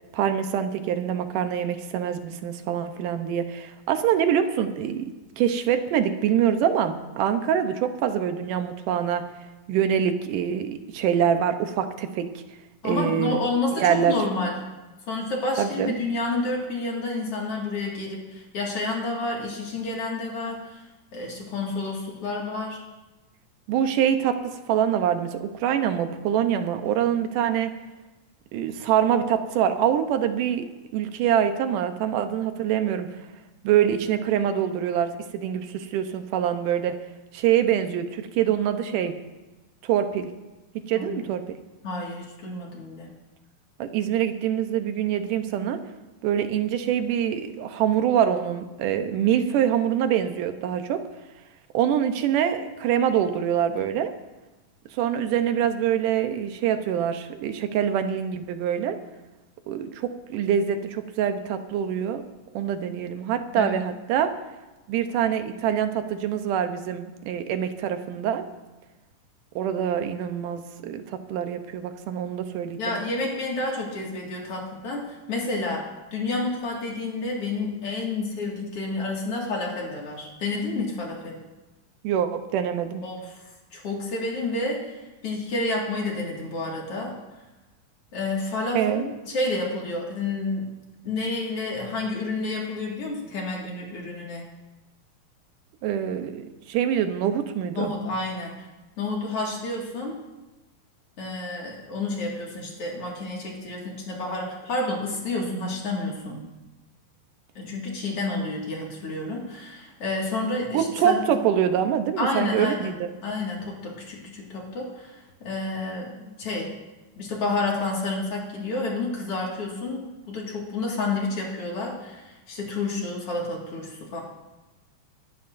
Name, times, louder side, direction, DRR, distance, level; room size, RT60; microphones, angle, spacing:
voice 1, 0.1-9.3 9.7-12.3 12.8-13.4 13.7-14.2 15.6-16.0 23.7-27.7 28.5-30.6 30.9-33.1 33.6-37.0 37.3-39.1 39.8-40.3 40.9-41.4 43.8-45.8 46.2-51.0 51.7-54.1 54.9-59.0 59.7-62.2 62.5-64.3 64.9-68.5 69.6-73.0 82.0-83.0 88.7-89.1 95.8-97.9 110.7-113.1, right 9 dB, 75° right, 8 dB, 2.4 m, -25 dB
voice 2, 12.8-14.6 15.1-20.8 21.1-22.8 40.9-41.1 41.8-43.1 63.5-63.7 72.8-81.4 83.0-83.4 83.7-85.0 85.2-87.1 88.1-90.7 91.0-94.5 97.8-98.6 99.0-100.2 101.2-106.4 107.6-111.2 112.2-112.9 113.2-116.7 117.2-124.2, left 2 dB, 50° left, -2 dB, 2.8 m, -30 dB
25.0 x 12.5 x 2.6 m, 1.1 s
omnidirectional pair, 3.9 m